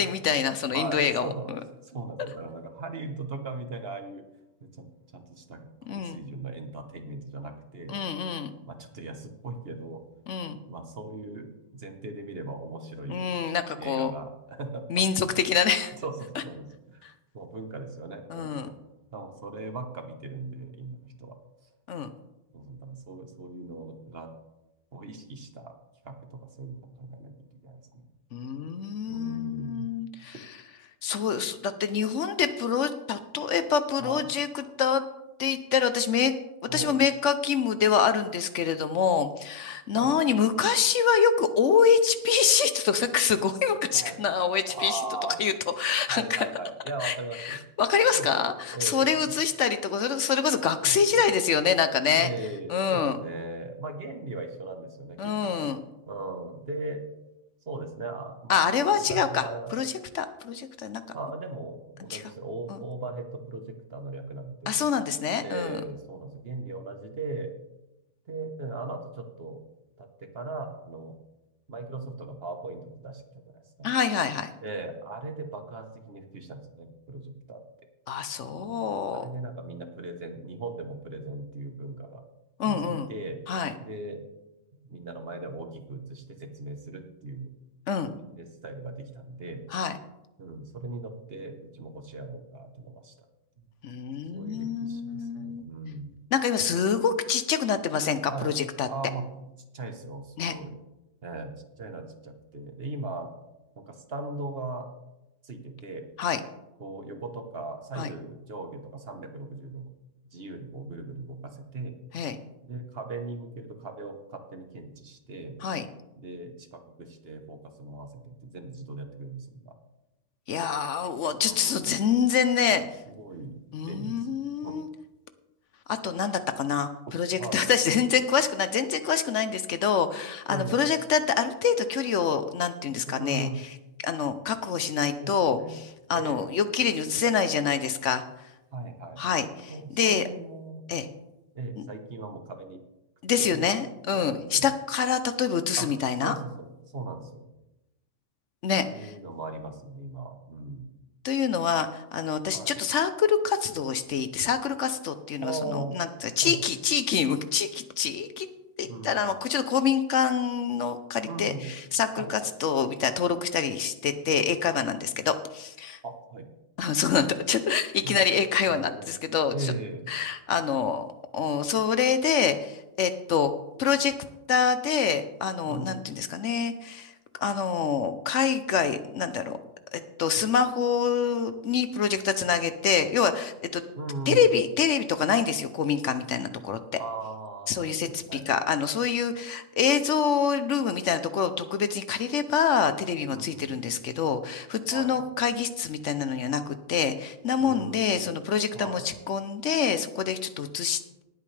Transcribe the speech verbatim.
みたいな、そのインド映画を。そうなんですよ。なんかハリウッドとかみたいな、ああいうちゃん、ちゃんとした水準のエンターテインメントじゃなくて、うんうん、まあちょっと安っぽいけど、うん、まあそういう前提で見れば面白い。うん、なんかこう、民族的なね。そうそうそう。もう文化ですよね。うん。そればっか見てるんで、インドの人は。うん。だからそう、そういうのが、を意識した企画とかそういうのを考えなきゃいけないですね。うーん。そうです。だって日本でプロ、例えばプロジェクターって言ったら私メ、私もメーカー勤務ではあるんですけれども、なに、昔はよく オーエイチピー シートとか、さっきすごい昔かな、オーエイチピー シートとか言うと、なんか、わかりますか？それ写したりとか、それ、それこそ学生時代ですよね、なんかね。うん。まあ原理は一緒なんですよね。うん。で、そうですね。あ、あれは違うか。プロジェクター、プロジェクターなんか。あ、でも、違う。オーバーヘッドプロジェクターの略なんで。あ、そうなんですね。うん。そうなんです。原理は同じで、で、あの後ちょっと経ってから、あの、マイクロソフトがパワーポイントを出してきたじゃないですか。はいはいはい。で、あれで爆発的に普及したんですよね、プロジェクターって。あ、そう。あれでなんかみんなプレゼン、日本でもプレゼンっていう文化があって、はい。で、みんなの前で大きく映して説明するっていう、うん、スタイルができたんで、はい。うん、それに乗って、うちもこうシェアをガーッと伸ばした。うーん。そういう歴史ですね。なんか今すごくちっちゃくなってませんか、プロジェクターって。ちっちゃいですよ。ね。えー、ちっちゃいのはちっちゃくて。で、今、なんかスタンドがついてて、はい。こう横とか左右、上下とかさんびゃくろくじゅうど自由にこうぐるぐる動かせて、はい。で、壁に向けると壁を勝手に検知して、はい。で、四角くしてフォーカスも合わせてって全部自動でやってくれるんですよ。いやー、うわ、ちょっと全然ね。すごい便利です。あと何だったかな、プロジェクター、私全然詳しくない、全然詳しくないんですけど、あの、プロジェクターってある程度距離を、なんていうんですかね、あの、確保しないと、あの、よく綺麗に映せないじゃないですか。はいはい。はい。で、ええ。最近はもう壁に。ですよね。うん。下から例えば映すみたいな。そうなんですよ。ね。そういうのもありますね、今。というのは、あの、私ちょっとサークル活動をしていて、サークル活動っていうのはその、なんていうか、地域、地域に、地域、地域って言ったら、ちょっと公民館の借りて、サークル活動みたいな登録したりしてて、英会話なんですけど、あ、そうなんだ。ちょっと、いきなり英会話なんですけど、ちょっと、あの、それで、えっと、プロジェクターで、あの、なんていうんですかね、あの、海外、なんだろう、えっと、スマホにプロジェクターつなげて、要は、えっと、テレビ、テレビとかないんですよ、公民館みたいなところって。そういう設備が、あの、そういう映像ルームみたいなところを特別に借りれば、テレビもついてるんですけど、普通の会議室みたいなのにはなくて、なもんで、そのプロジェクター持ち込んで、そこでちょっと映し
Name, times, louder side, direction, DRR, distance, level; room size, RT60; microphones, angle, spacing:
voice 1, 0.0-1.6 5.9-6.2 7.9-8.5 10.3-10.6 13.1-14.1 14.9-15.9 18.3-18.7 21.9-22.1 28.3-30.3 31.0-35.0 35.4-36.3 36.7-45.0 45.4-45.5 45.8-46.5 47.0-47.1 47.4-52.3 52.7-53.2 55.2-55.8 58.5-61.0 62.1-62.2 62.7-62.8 64.7-65.8 73.8-74.5 78.1-79.2 82.6-83.1 83.5-83.7 87.9-88.1 89.7-89.9 93.8-95.6 96.3-98.9 100.4-100.6 106.2-106.4 108.0-108.1 112.1-112.4 115.6-115.9 120.5-122.8 123.7-124.9 125.9-133.5 134.0-138.2 139.2-140.2 140.9-141.1 141.8-141.9 143.2-146.4 148.6-149.1 151.2-158.5 158.8-166.0 166.8-169.7 170.1-173.5 173.8-174.1 174.5-177.1 177.4-179.6 179.9-183.8 184.3-186.8 187.7-196.6 196.9-201.2, left 7 dB, 70° left, 11 dB, 1.0 m, -26 dB
voice 2, 0.7-1.5 1.8-4.2 4.6-4.9 5.1-8.0 8.6-10.0 10.7-13.2 13.8-15.0 15.3-15.4 16.0-17.0 17.3-18.8 19.1-21.4 22.5-24.3 24.9-25.7 26.0-28.1 29.1-29.9 34.0-34.3 36.7-37.0 39.9-40.4 43.9-44.2 44.7-45.4 46.1-47.6 48.1-48.5 48.7-49.3 50.8-51.2 52.2-55.7 56.1-57.0 57.7-58.6 58.9-59.7 61.1-64.9 65.4-67.5 68.3-69.6 70.0-71.2 71.7-73.9 74.6-77.6 78.5-82.2 82.6-83.4 83.8-84.3 84.8-87.5 88.0-89.6 90.4-93.1 94.3-96.2 98.3-98.5 98.9-99.3 99.7-100.8 101.2-103.3 103.8-104.9 105.4-106.1 106.8-109.9 110.3-112.0 112.6-115.6 116.2-119.7 121.4-122.0 122.8-124.4 124.6-124.8 127.4-127.7 130.5-130.9 133.1-133.6 135.2-135.8 136.1-136.6 137.0-137.2 138.7-139.2 139.7-140.8 141.5-142.8 143.4-143.7 144.1-144.7 145.8-145.9 146.2-147.5 148.9-150.9 152.5-152.8 155.4-156.0 156.4-156.6 158.8-159.3 161.2-161.7 162.2-162.5 166.0-166.5 168.0-168.2 168.7-169.1 169.5-170.1 175.6-176.2 184.0-184.5 187.0-188.4 193.3-193.9 194.9-195.2 197.6-198.4 198.7-199.1, right 3 dB, 50° right, 6 dB, 1.3 m, -38 dB
18.5 x 8.6 x 3.3 m, 0.95 s
omnidirectional pair, 1.3 m